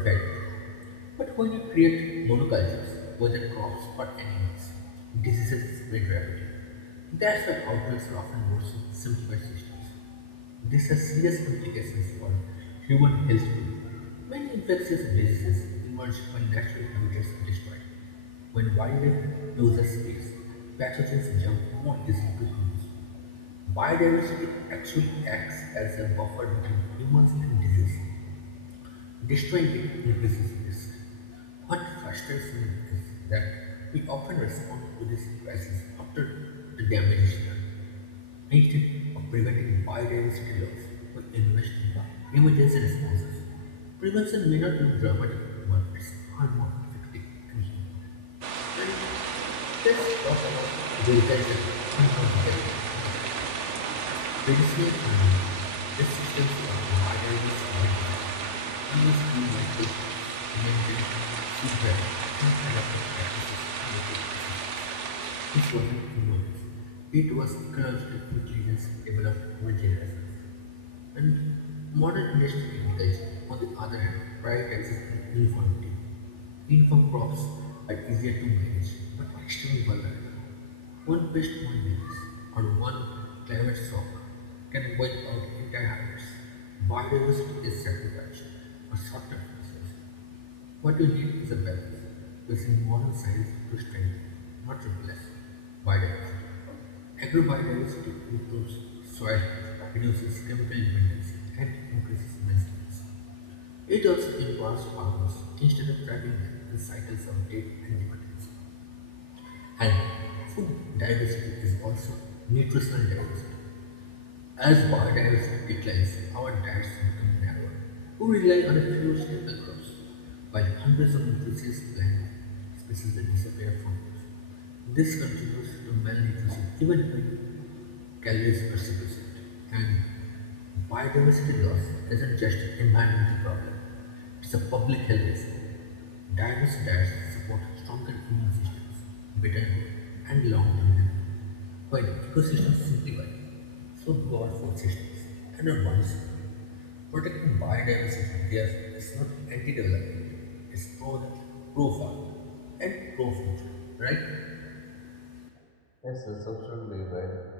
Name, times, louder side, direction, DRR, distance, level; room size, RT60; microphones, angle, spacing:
voice 1, 0.0-155.5, left 5 dB, 60° left, 4 dB, 0.7 m, -28 dB
sound 1, 48.4-65.7, right 6 dB, 55° right, 0.9 m, -33 dB
voice 2, 156.0-157.4, left 1 dB, 5° left, 3 dB, 0.7 m, -36 dB
13.5 x 13.0 x 5.6 m, 2.9 s
omnidirectional pair, 1.9 m